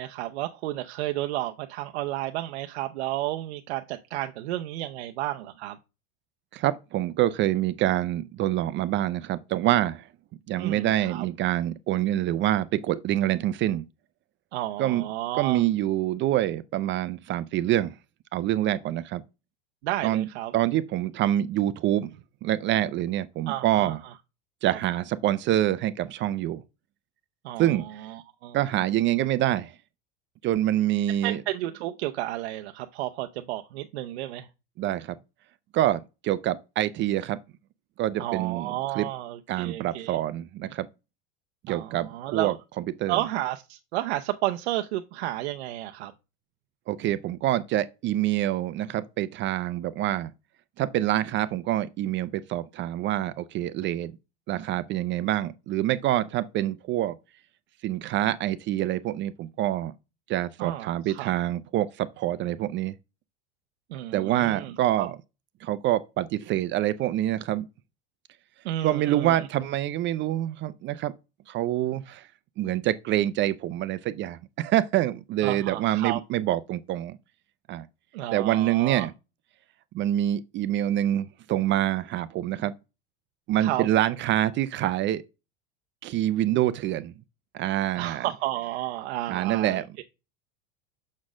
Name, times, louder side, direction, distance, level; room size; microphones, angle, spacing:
voice 1, 0.0-5.8 10.6-11.3 14.5-15.6 19.8-20.5 23.5-24.1 24.7-24.8 27.4-28.6 31.2-34.5 38.2-40.2 41.7-42.5 43.1-46.1 60.6-61.3 63.9-65.1 68.6-69.5 75.4-76.2 78.1-79.1 83.6-83.9 87.9-90.0, right 15 dB, 85° right, 0.7 m, -32 dB
voice 2, 6.5-10.1 10.5-13.8 14.8-15.0 15.4-17.9 18.3-19.2 20.0-20.3 20.5-22.1 22.4-24.0 24.6-26.6 27.6-28.0 28.5-29.7 30.4-31.4 34.8-35.1 35.7-37.4 38.0-39.1 39.5-40.9 41.6-42.5 43.0-43.2 46.9-50.3 50.8-54.1 54.5-57.1 57.8-59.9 60.3-62.9 64.1-65.2 65.6-67.6 68.8-71.1 71.5-72.3 72.6-77.2 77.7-77.9 78.3-79.1 79.9-82.7 83.5-85.2 86.0-87.1 87.5-88.3 89.3-90.0, right 13 dB, 35° right, 0.4 m, -26 dB
6.3 x 4.1 x 6.1 m
supercardioid pair, 120°, 32 cm